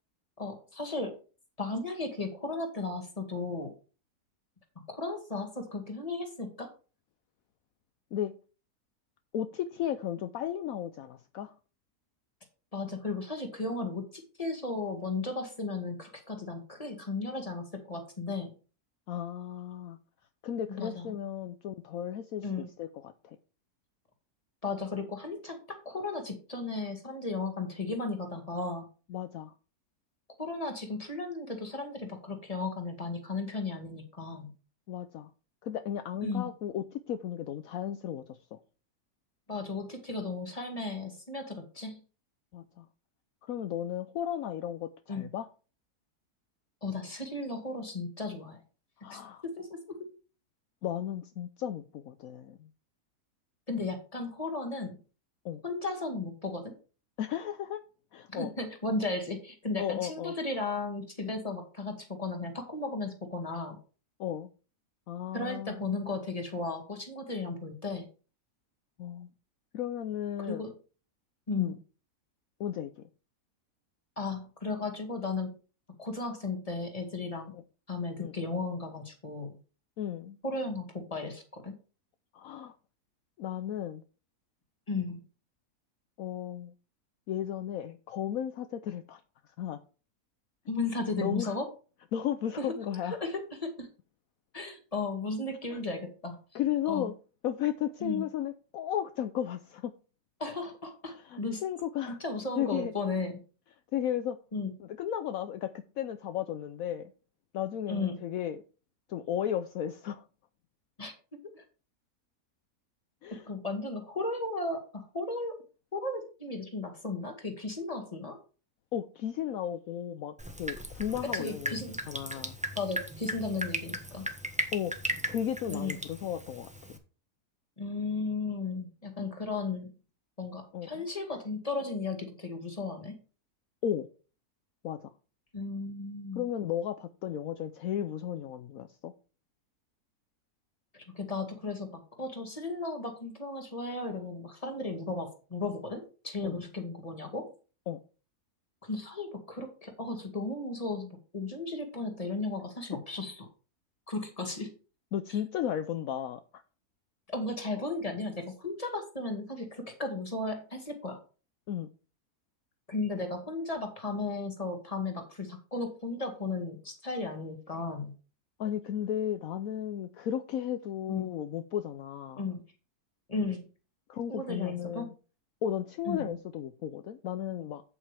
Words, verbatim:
어, 사실, 만약에 그게 코로나 때 나왔어도, 아, 코로나 때 나왔어도 그렇게 흥행했을까? 근데 오티티에 그럼 좀 빨리 나오지 않았을까? 맞아. 그리고 사실 그 영화를 오티티에서 먼저 봤으면은 그렇게까지 난 크게 강렬하지 않았을 것 같은데. 아, 근데 맞아. 그랬으면 좀 덜 했을 수도 응, 있을 것 같아. 맞아. 그리고 한창 딱 코로나 직전에 사람들이 영화관 되게 많이 가다가, 맞아. 코로나 지금 풀렸는데도 사람들이 막 그렇게 영화관을 많이 가는 편이 아니니까. 맞아. 근데 그냥 안 응, 가고 오티티 보는 게 너무 자연스러워졌어. 맞아. 오티티가 너무 삶에 스며들었지? 맞아. 그러면 너는 호러나 이런 것도 잘 응. 봐? 어, 나 스릴러 호러 진짜 좋아해. 나는 진짜 못 보거든. 근데 약간 호러는 어, 혼자서는 못 보거든? 어, 뭔지 알지? 근데 어, 약간 어, 친구들이랑 집에서 막 다 같이 보거나 그냥 팝콘 먹으면서 보거나 어, 어. 그럴 때 아, 보는 거 되게 좋아하고 친구들이랑 볼 때. 어. 그러면은, 그리고, 음, 음, 먼저 얘기해. 아, 그래가지고 나는 고등학생 때 애들이랑 응, 밤에 늦게 응, 영화관 가가지고 응. 호러 영화 보고 이랬었거든? 나는, 음. 어, 예전에 검은 사제들을 봤다가 문사제들 너무, 무서워? 너무 무서운 거야. 어, 무슨 느낌인지 알겠다. 어, 그래서 옆에 있던 친구 음. 손을 꼭 잡고 봤어. 너 친구가 진짜 무서운 거 못 되게, 보네. 되게 그래서 응, 끝나고 나서, 그러니까 그때는 잡아줬는데, 나중에는 응. 되게 좀 어이없어 했어. 그 완전 호러 영화, 아, 호러, 호러 느낌이 좀 났었나? 그게 귀신 나왔었나? 어, 귀신 나오고, 막 이렇게 구마하고 이런 그치, 거 귀신, 있잖아. 맞아, 귀신 잡는 얘기니까. 어, 그게 좀 나는 응. 무서웠던 것 같아. 음, 약간 그런, 뭔가, 어, 현실과 동떨어진 이야기도 되게 무서워하네. 어, 맞아. 음, 그러면 너가 봤던 영화 중에 제일 무서운 영화는 뭐였어? 그렇게 나도 그래서 막, 어, 저 스릴러, 나 공포 영화 좋아해요. 이러면 막 사람들이 물어봐, 물어보거든? 제일 어, 무섭게 본 거 뭐냐고? 어. 근데 사실 막 그렇게, 아, 저 너무 무서워서 막 오줌 지릴 뻔했다 이런 영화가 사실 없었어. 그렇게까지. 너 진짜 잘 본다. 아, 뭔가 잘 보는 게 아니라 내가 혼자 봤으면 사실 그렇게까지 무서워했을 거야. 응, 근데 내가 혼자 막 밤에서, 밤에 막 불 다 꺼놓고 혼자 보는 스타일이 아니니까. 아니, 근데 나는 그렇게 해도 응, 못 보잖아. 응, 응. 그런 거 친구들이랑 보면은, 있어도? 어, 난 친구들이랑 응, 있어도 못 보거든? 나는 막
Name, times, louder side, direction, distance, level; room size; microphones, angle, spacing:
voice 1, 0.4-1.2 1.6-3.7 4.9-6.7 12.7-18.5 20.8-21.1 22.4-22.7 24.6-28.9 30.4-34.5 36.2-36.5 39.5-42.0 45.1-45.2 46.8-48.6 49.1-49.2 49.6-50.1 53.7-55.0 55.6-56.7 58.3-63.8 65.3-68.1 70.5-70.7 71.5-71.8 74.2-75.5 76.0-77.5 77.9-79.6 80.4-81.7 84.9-85.2 90.7-91.7 92.6-92.7 93.0-93.9 94.5-96.6 96.9-97.1 98.0-98.3 100.4-101.6 102.1-103.4 104.5-104.7 107.9-108.2 111.0-111.1 111.5-111.6 113.5-115.6 115.9-118.4 121.2-122.0 122.8-124.3 125.7-126.0 127.8-129.9 130.4-133.2 135.5-136.4 140.9-147.5 148.8-153.5 154.1-154.7 155.3-155.4 157.3-161.2 162.9-168.1 171.1-171.2 172.4-172.6 173.3-173.6 174.3-175.1 176.1-176.3, left 3 dB, 25° left, 2.2 m, -35 dB
voice 2, 9.3-11.5 19.1-20.0 20.4-23.4 29.1-29.5 34.9-35.3 35.6-38.6 42.5-42.9 43.4-45.5 49.0-49.4 50.8-52.7 55.4-55.6 57.2-57.8 58.1-58.5 59.8-60.3 64.2-64.5 65.1-65.9 69.0-69.3 69.7-70.7 71.6-71.7 72.6-72.9 77.5-77.6 78.2-78.3 80.0-80.4 82.3-82.7 83.4-84.0 86.2-86.7 87.3-89.2 89.6-89.8 91.2-91.6 92.1-93.2 95.7-95.8 96.5-97.1 97.4-99.9 101.2-102.2 102.6-102.9 103.9-104.4 104.8-107.1 107.5-108.6 109.1-110.3 113.2-113.5 118.9-122.6 124.7-124.9 125.3-127.0 130.7-131.0 133.8-134.1 134.8-135.0 136.4-139.1 146.4-146.6 147.9-148.0 155.1-156.4 161.7-161.9 168.6-172.5 174.1-175.1 175.6-177.8, left 10 dB, 70° left, 1.1 m, -34 dB
Drip, 120.4-127.0, right 1 dB, 5° right, 1.1 m, -37 dB
9.0 x 8.7 x 3.4 m
omnidirectional pair, 1.6 m